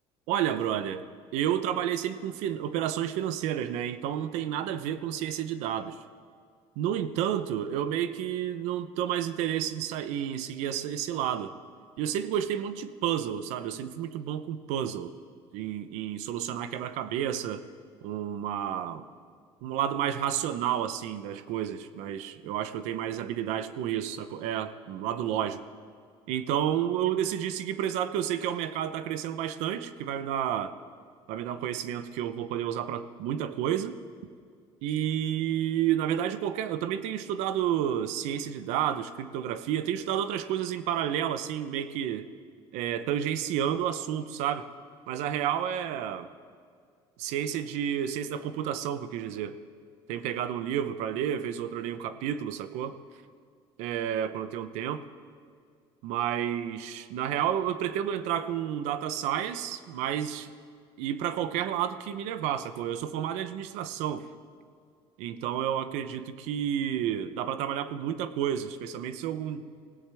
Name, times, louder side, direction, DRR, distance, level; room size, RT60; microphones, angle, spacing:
voice 1, 0.3-1.1 1.3-6.0 6.8-11.5 12.0-15.2 15.5-17.6 18.0-19.0 19.6-25.6 26.3-30.7 31.3-34.0 34.8-42.3 42.7-44.7 45.1-46.3 47.2-49.6 50.1-53.0 53.8-55.0 56.0-60.5 61.0-64.3 65.2-69.6, right 10 dB, 90° right, 12 dB, 0.8 m, -30 dB
25.0 x 16.5 x 3.5 m, 2.2 s
cardioid pair, 165°, 11 cm